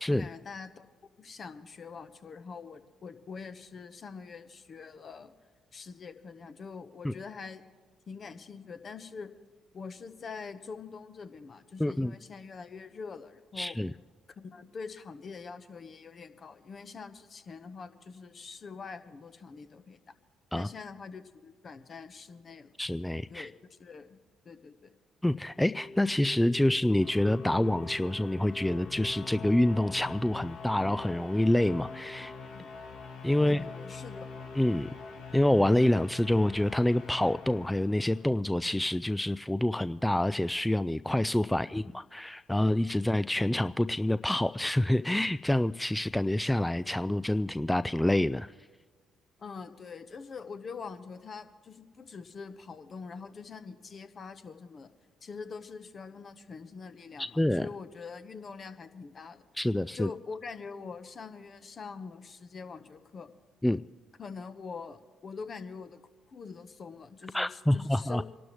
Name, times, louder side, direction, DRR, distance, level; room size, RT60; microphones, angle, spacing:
voice 1, 0.1-0.8 1.2-5.3 5.7-7.6 8.1-9.3 9.7-13.8 14.4-20.0 20.5-22.7 23.3-24.2 24.4-25.0 32.2-32.7 33.4-34.3 41.5-42.0 49.4-54.9 55.2-59.5 59.9-63.3 64.2-66.0 66.3-68.2, left 5 dB, 45° left, 10 dB, 1.0 m, -44 dB
voice 2, 11.8-12.1 13.6-13.9 20.5-20.7 22.8-23.5 25.2-32.3 33.2-33.6 34.6-34.9 35.3-48.5 57.2-57.7 59.6-60.1 63.6-63.8 67.3-68.2, left 1 dB, 10° left, 14 dB, 0.3 m, -27 dB
sound 1, 25.4-38.5, left 4 dB, 65° left, 1.3 m, -44 dB
27.5 x 12.0 x 3.1 m, 1.5 s
hypercardioid pair, 45°, 0 cm